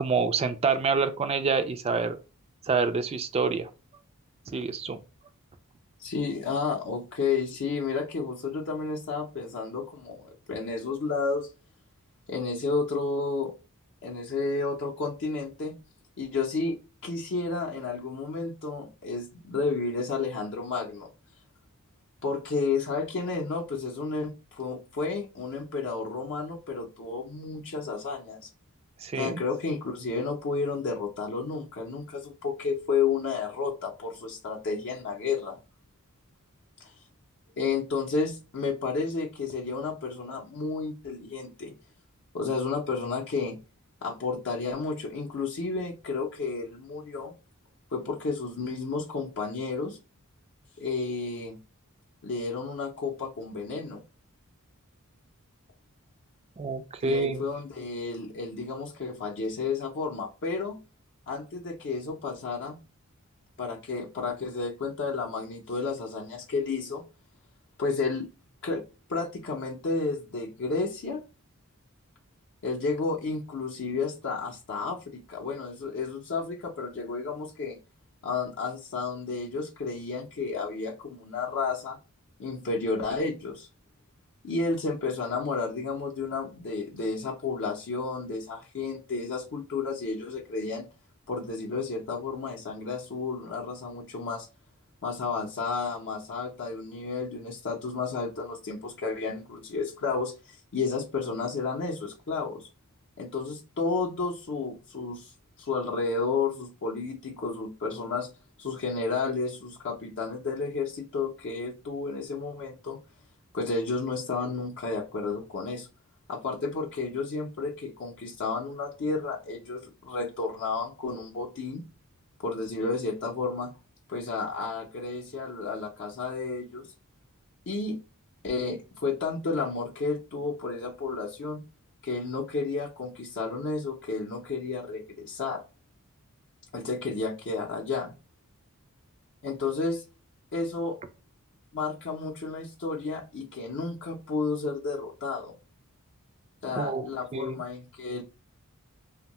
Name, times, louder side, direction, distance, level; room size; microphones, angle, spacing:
voice 1, 0.0-2.2 2.7-3.7 4.5-5.0 29.0-29.4 56.6-57.4 146.8-147.0 147.3-147.6, right 4 dB, 25° right, 0.3 m, -27 dB
voice 2, 6.0-11.5 12.3-13.5 14.0-15.7 16.2-16.7 17.0-21.1 22.2-28.5 29.2-35.6 36.8-36.9 37.6-41.8 42.3-43.6 44.0-47.3 47.9-50.0 50.8-51.6 52.2-54.0 57.0-60.8 61.3-62.8 63.6-67.1 67.8-68.3 68.6-68.8 69.1-71.2 72.6-77.8 78.2-82.0 82.4-83.7 84.4-90.8 91.3-94.5 95.0-102.7 103.2-105.3 105.6-108.3 108.6-113.0 113.5-115.9 116.3-121.8 122.4-123.7 124.1-126.9 127.7-128.0 128.4-131.6 132.0-135.6 136.7-138.1 139.4-140.0 140.5-141.0 141.7-145.5 146.6-148.2, left 4 dB, 55° left, 0.5 m, -31 dB
2.6 x 2.2 x 2.8 m
head